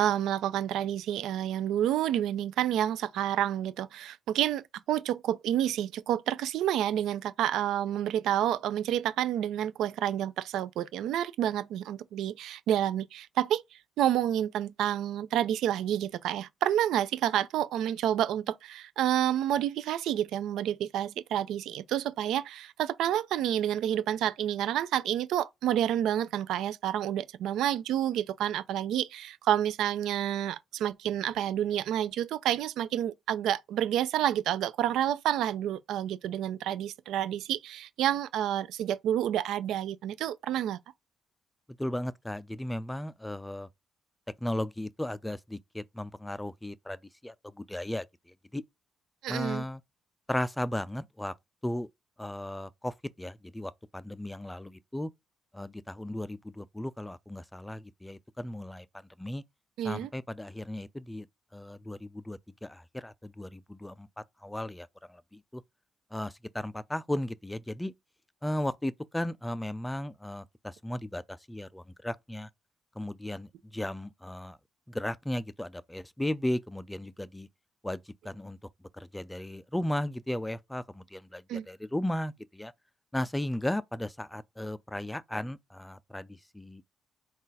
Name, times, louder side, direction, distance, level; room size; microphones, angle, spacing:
voice 1, 0.0-13.6 14.0-40.8 49.2-49.6 59.8-60.1 81.5-81.7, right 11 dB, 85° right, 0.4 m, -29 dB
voice 2, 41.8-43.7 44.4-47.0 47.2-48.1 48.5-48.6 49.3-49.8 50.3-51.3 51.6-51.9 52.2-55.1 55.5-58.9 59.2-59.4 59.8-61.3 61.5-65.6 66.1-67.9 68.4-72.5 73.0-74.6 74.9-77.5 77.8-78.6 79.0-82.7 83.1-86.9, left 1 dB, 10° left, 0.4 m, -35 dB
3.9 x 2.4 x 3.9 m
cardioid pair, 90°, 0 cm